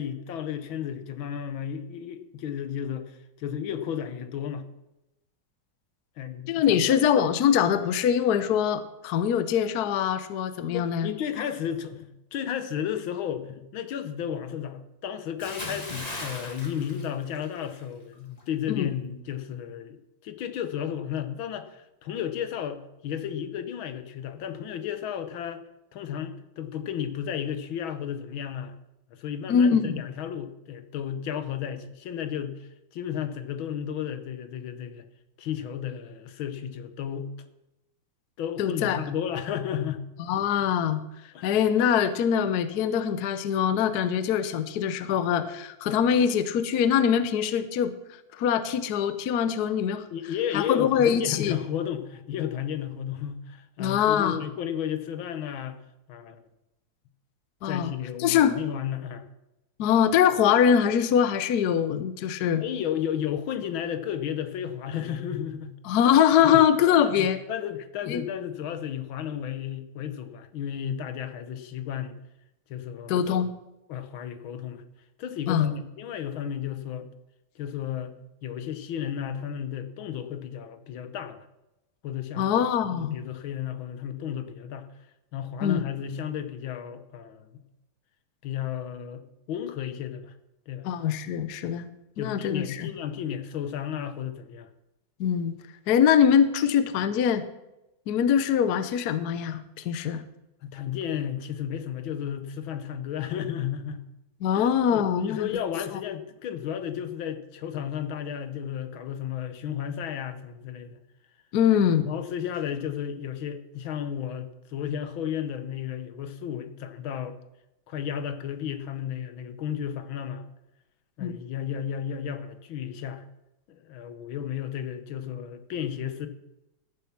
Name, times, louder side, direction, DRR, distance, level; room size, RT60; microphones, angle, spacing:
voice 1, 0.0-4.7 6.2-7.0 10.7-25.6 25.9-28.7 29.1-32.7 32.9-35.1 35.4-37.3 38.4-40.0 41.3-41.5 50.1-55.8 56.1-56.4 57.6-59.3 62.6-65.7 66.4-66.7 67.0-72.2 72.7-73.3 73.9-74.8 75.2-77.1 77.6-78.2 78.4-81.5 82.0-82.6 82.9-84.9 85.3-87.6 88.4-90.3 90.7-90.9 92.2-94.7 100.6-104.0 104.5-111.0 112.0-117.4 117.9-120.5 121.2-123.2 123.7-126.3, left 9 dB, 80° left, 9 dB, 1.7 m, -33 dB
voice 2, 6.5-11.1 18.7-18.9 29.5-30.0 38.6-39.0 40.3-41.0 41.4-47.9 48.4-50.0 50.5-51.5 53.8-54.4 57.6-57.9 58.2-58.6 59.8-62.6 65.8-67.4 68.1-68.2 73.1-73.5 75.5-75.7 82.4-83.2 85.6-85.8 90.8-91.9 92.2-92.9 95.2-95.5 95.9-97.5 98.1-100.2 104.4-105.5 111.5-112.1 121.2-121.3, left 8 dB, 65° left, 12 dB, 1.1 m, -23 dB
Bathtub (filling or washing) / Splash splatter, 15.4-17.8 18.1-18.4, left 2 dB, 20° left, 1.7 m, -38 dB
14.0 x 7.2 x 5.8 m, 0.93 s
omnidirectional pair, 2.2 m